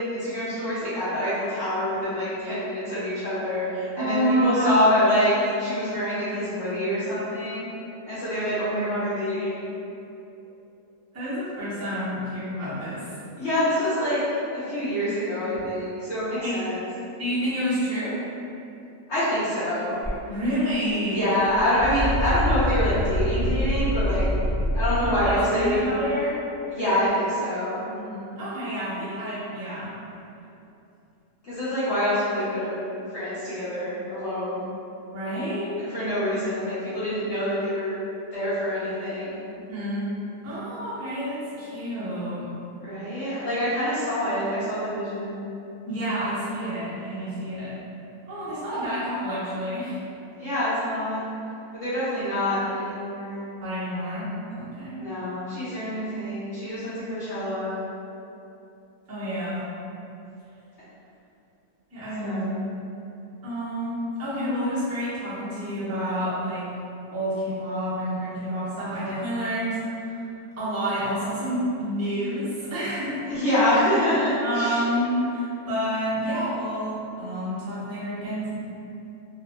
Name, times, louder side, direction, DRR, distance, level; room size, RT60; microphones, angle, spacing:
voice 1, 0.0-7.7 8.1-9.7 13.4-14.2 14.5-16.8 19.1-20.0 21.0-24.3 24.7-25.8 26.7-27.8 31.4-32.7 33.1-34.6 35.8-37.9 38.3-39.4 42.8-45.5 50.4-51.2 51.7-53.4 55.0-57.8 62.2-62.6 73.2-74.8, equal, 55° left, -13 dB, 0.9 m, -26 dB
voice 2, 4.0-4.7 11.1-13.0 16.4-16.5 17.2-18.1 20.3-21.3 24.9-26.4 27.7-29.9 35.1-35.7 39.5-40.1 40.4-42.4 45.8-47.7 48.2-50.0 53.6-55.0 59.1-59.6 61.9-62.5 63.4-66.7 67.1-70.1 70.6-73.2 74.4-78.6, equal, 15° right, -14 dB, 0.6 m, -29 dB
sound 1, 20.0-20.1 20.5-21.1 21.4-25.3, equal, 10° left, 1.1 m, -26 dB
2.8 x 2.5 x 2.2 m, 2.8 s
omnidirectional pair, 1.7 m